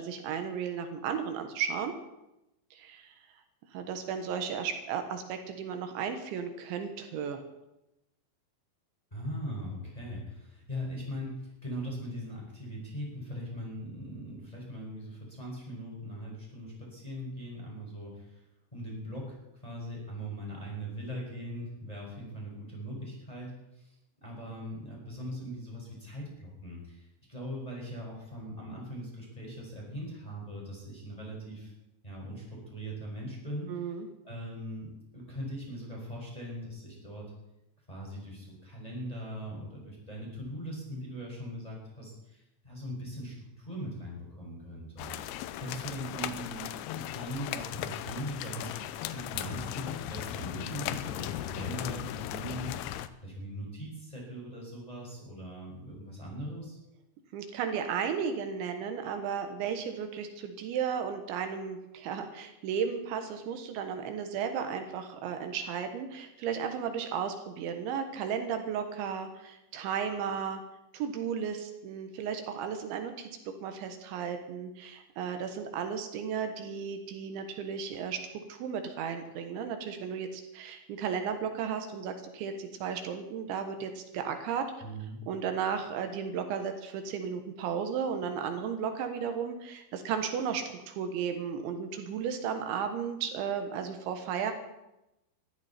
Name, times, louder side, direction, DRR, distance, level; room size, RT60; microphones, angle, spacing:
voice 1, 0.0-1.9 2.7-3.2 3.7-7.4 33.7-34.1 57.3-70.6 70.9-73.3 73.6-78.2 78.5-84.7 85.3-94.5, right 7 dB, 80° right, 6 dB, 3.6 m, -34 dB
voice 2, 9.1-18.4 18.7-19.4 19.6-24.0 24.2-31.7 32.0-34.0 34.2-34.9 35.1-37.3 37.9-56.8 84.8-85.2, equal, 10° left, -3 dB, 5.4 m, -40 dB
sound 1, 45.0-53.1, left 13 dB, 85° left, 2.3 m, -37 dB
22.0 x 14.5 x 4.3 m, 0.90 s
omnidirectional pair, 5.3 m